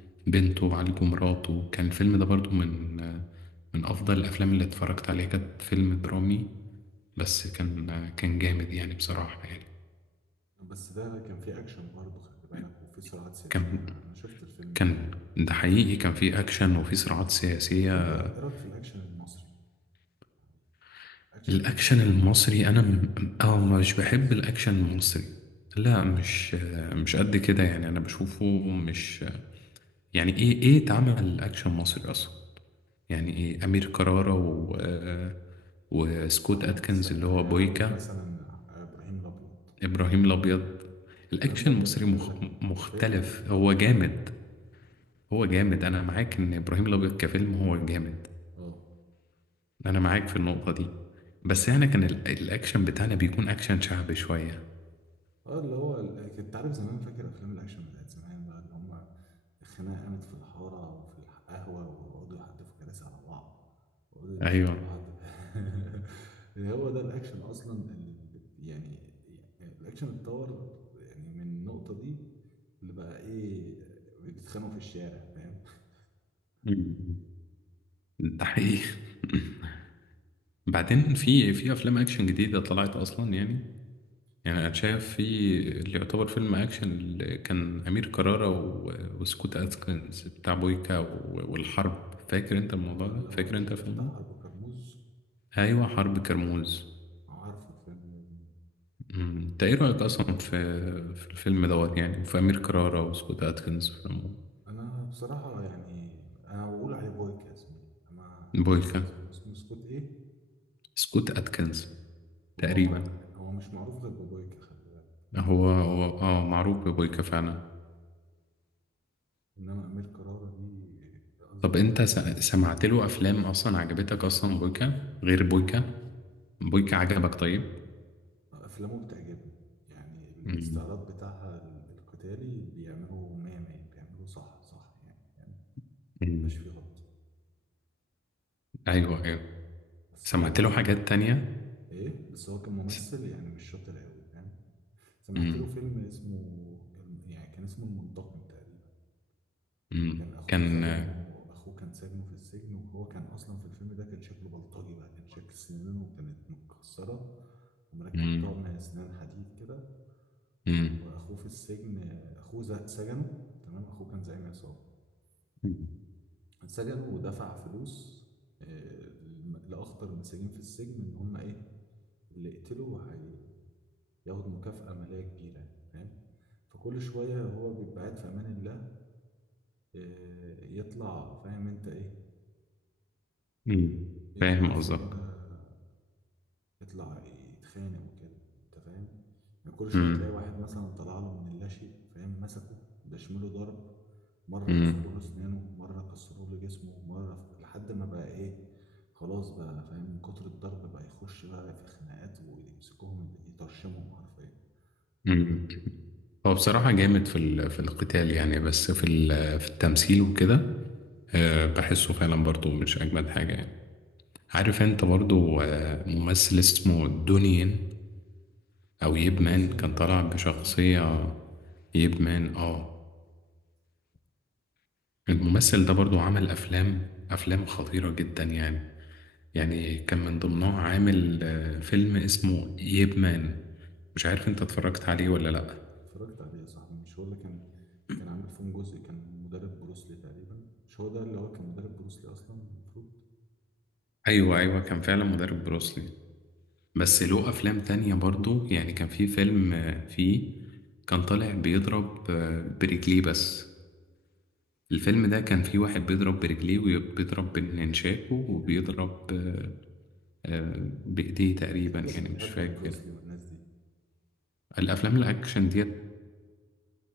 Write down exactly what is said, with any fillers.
بنته وعالجوا مراته. كان الفيلم ده برضو من من افضل الافلام اللي اتفرجت عليها، كانت فيلم درامي بس كان كان جامد يعني بصراحة يعني. بس ده كان فيه اكشن برضه، خلي بالك، وفيه صراعات سياسيه. كان انا شفت الفيلم ده. كان ده حقيقي، كان فيه اكشن وفيه صراعات انت سياسية. ايه رايك في الاكشن المصري؟ الاكشن الاكشن المصري. المصري انا م- اه مش بحب الاكشن المصري. لا مش مش قد كده يعني، انا بشوفه مش يعني ايه ايه اتعمل اكشن مصري اصلا. يعني ايه امير كرارة و وسكوت اتكنز اللي هو زي عندك بويكا. مثلا ابراهيم الابيض. ابراهيم الابيض. ابراهيم الاكشن الابيض المصري ده مخ... فيلم فيلم مختلف، هو جامد. هو جامد، انا معاك ان ابراهيم الابيض كفيلم هو جامد. اه. انا معاك في النقطة دي. بس يعني كان ال- الاكشن بتاعنا بيكون اكشن شعبي شوية. اه اللي هو ال- انت عارف زمان، فاكر افلام الاكشن بتاعت زمان بقى، اللي هم الخناقه قامت في الحاره وفي القهوه ويقعدوا يحدفوا كراسي على بعض ويقعدوا ينشلوا ايوه. بعض. هو ده الاكشن اصلا اللي يعني يعني الاكشن اتطور يعني من النقطه دي، اللي بقى ايه، بيتخانقوا في الشارع، فاهم؟ مم. ده حقيقي. بعدين في في افلام اكشن جديدة طلعت اصلا يعني. يعني انا شايف في اللي يعتبر فيلم اكشن اللي كان امير كرارة و... وسكوت اتكنز بتاع بويكا و... والحرب. فاكر انت الموضوع اه ده؟ اللي هو فاكر انت الفيلم بتاع الفيلم حرب كرموز. ده؟ ايوه، حرب كرموز. عارفه الفيلم ده. مم. انت ايه رايك اصلا في في الفيلم دوت يعني، وفي امير كرارة وسكوت اتكنز في العموم؟ انا بصراحه يعني انا بقول عليه بويكا يا زميلي، اما بويكا. اسمه اسمه سكوت ايه. سكوت اتكنز ما هو تقريبا. ما هو مش معروف غير ببويكا، خلي بالك. هو هو اه معروف ببويكا فعلا. انما امير كرارة دي، طب قصدي انت س- سمعت له افلام اصلا عجبتك اصلا بويكا غير بويكا؟ بويكا عجبك طيب؟ افلامه بتعجبني، يعني مم. الاستعراض بتاعها ال- القتالي بيعملوا مية مية، بيعملوا صح صح يعني يعني مم. مبقاش فيه غلط. ايوه ايوه. بس هو سمعت له كان حاجات تانية. ايه، بس هو س- كممثل يعني مش شاطر قوي، فاهم؟ سمعت له مم. فيلم اسمه الم- يعني كان اسمه المنتقم تقريبا. مم. كان اخوه كان خانه، اخوه كان سجنه في السجن، وهو كان اصلا في الفيلم ده كان شكله بلطجي بقى، كان شكل سنانه كانت متكسره ومركب مم. طقم اسنان حديد كده. مم. واخوه في السجن، اخوه ز- سجنه. تمام، اخوه كان زعيم عصابه. سجنه ودفع فلوس آه، للم- لاخطر المساجين في السجن، ان هم ايه، اللي يقتله هياخد مكافأة مالية كبيرة يعني، فاهم؟ فكل شوية هو بيبقى قاعد في امان الله، آه، يطلع، فاهم انت ايه، مم. يطلع فاهم اسمه قصدك. ده، يطلع يتخانق وكده، انت فاهم؟ يعني كل شويه تلاقي مم. واحد مثلا طلع له من اللاشيء، فاهم، مسكه دشمله ضرب، مره مم. كسروا له اسنانه، مره كسروا له جسمه، مره ف... لحد ما بقى ايه، خلاص بقى، فاهم، من كتر الضرب بقى يخش بقى في خناقات ويمسكوهم يطرشمهم حرفيا. مم. هو بصراحة جامد في ال- في القتال يعني، بس في ال- في التمثيل وكده آه، بحسه فعلا برضو مش أجمد حاجة يعني. عارف انت برضو آه، ممثل اسمه دونيين او يبمان، ممثل كان طالع بتاع اكشن. بشخصية. يبمان اه. الممثل ده برضو عمل افلام افلام خطيرة جدا يعني. يعني كان من ضمنها عامل آه، فيلم اسمه يبمان. مش عارف انت اتفرجت عليه ولا لا؟ اتفرجت عليه يا صاحبي، مش هو اللي كان كان عامل فيهم جزء كان مدرب بروسلي تقريبا؟ مش هو ده اللي هو كان مدرب بروسلي اصلا المفروض؟ ايوه ايوه، كان فعلا مدرب بروسلي. بس له افلام تانية برضو يعني. كان في فيلم آه، فيه كان طالع بيضرب آه، برجليه بس. الفيلم ده كان فيه واحد بيضرب برجليه وبيضرب بنشاكه وبيضرب آه، آه، بإيديه تقريبا اكيد ده يعني، مش بيتقال بقى فاكر. بروسلي والناس دي. الأفلام الأكشن ديت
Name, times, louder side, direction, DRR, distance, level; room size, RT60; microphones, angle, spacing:
voice 1, 0.3-3.2 3.7-6.5 7.2-9.6 12.5-12.6 13.5-13.8 14.8-15.1 15.4-18.2 20.9-21.2 21.5-25.2 25.7-29.4 30.1-32.3 33.1-35.3 35.9-37.9 39.8-40.7 41.3-42.3 42.6-44.2 45.3-48.2 49.8-50.9 51.4-54.6 64.4-64.8 76.6-77.2 78.2-79.0 79.2-79.8 80.7-83.7 84.4-92.0 92.3-94.1 95.5-96.8 99.1-104.4 108.5-109.1 111.0-111.8 112.6-113.0 115.3-117.6 121.6-125.9 126.6-127.7 130.4-130.8 136.2-136.5 138.9-139.4 140.2-141.4 145.4-145.6 149.9-150.2 150.5-151.1 158.1-158.5 160.7-161.0 165.6-165.9 183.7-184.0 184.4-185.0 189.9-190.2 194.7-195.0 205.2-205.8 206.4-210.7 211.3-213.7 214.5-217.8 219.0-221.3 221.9-222.9 225.3-228.8 229.5-233.5 234.2-235.8 238.1-238.2 244.2-246.1 246.9-250.5 251.1-253.6 254.9-259.8 260.4-262.7 264.7-265.8, left 3 dB, 50° left, 15 dB, 0.6 m, -26 dB
voice 2, 10.6-14.9 17.9-19.4 21.3-21.7 22.2-22.7 24.0-25.1 36.5-39.5 41.4-42.3 42.8-43.2 48.6-48.8 55.4-59.3 59.6-63.5 64.1-72.2 72.8-76.0 92.9-95.0 97.3-98.5 104.7-107.8 108.1-108.6 109.4-110.1 112.6-113.0 113.3-115.1 119.6-121.7 125.5-125.7 128.5-129.5 129.9-135.6 136.3-136.8 140.1-140.7 141.9-144.5 145.0-148.8 150.2-157.2 157.9-159.8 160.7-163.3 163.7-164.8 166.6-168.2 168.6-171.6 172.3-173.5 174.3-176.1 176.7-178.8 179.9-182.1 184.3-185.7 186.9-188.4 188.7-189.1 189.6-193.8 194.5-198.5 198.9-204.5 219.4-220.8 236.1-237.6 238.2-243.1 262.0-263.6, right 1 dB, 60° right, 5 dB, 1.1 m, -41 dB
13.0 x 11.0 x 9.0 m, 1.5 s
head